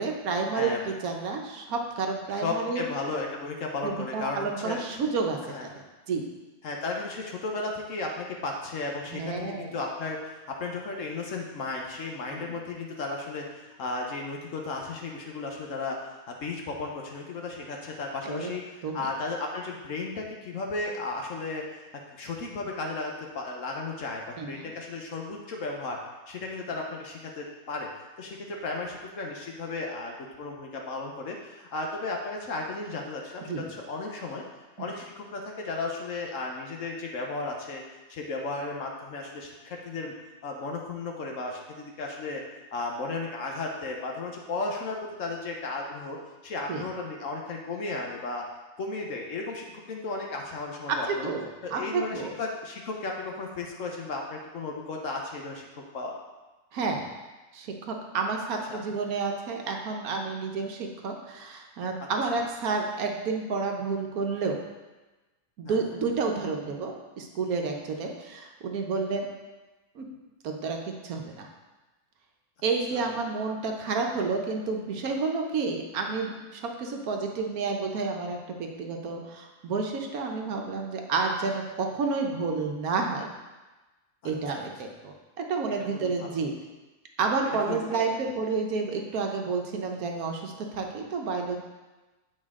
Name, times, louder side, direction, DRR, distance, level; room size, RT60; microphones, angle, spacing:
voice 1, 0.0-2.8 3.8-5.7 6.1-6.2 9.1-9.7 12.3-12.5 18.2-18.5 18.8-19.1 24.4-24.5 33.5-33.6 34.8-34.9 46.7-46.8 51.1-52.3 56.7-57.0 57.5-64.6 65.6-69.3 69.9-70.1 70.4-70.8 71.0-71.5 72.6-83.3 84.2-85.1 85.5-86.5 87.2-91.6, right 4 dB, 75° right, 2 dB, 1.3 m, -30 dB
voice 2, 2.3-4.8 5.5-5.7 6.6-26.0 26.3-27.9 28.2-34.4 34.8-37.8 38.1-40.1 40.4-42.4 42.7-48.4 48.8-51.3 51.6-56.1 58.7-58.9 62.4-62.5 65.7-66.0 72.9-73.1 84.2-84.7 85.9-86.3 87.7-88.0, left 3 dB, 60° left, 0 dB, 1.2 m, -35 dB
8.3 x 4.9 x 3.6 m, 1.2 s
omnidirectional pair, 1.6 m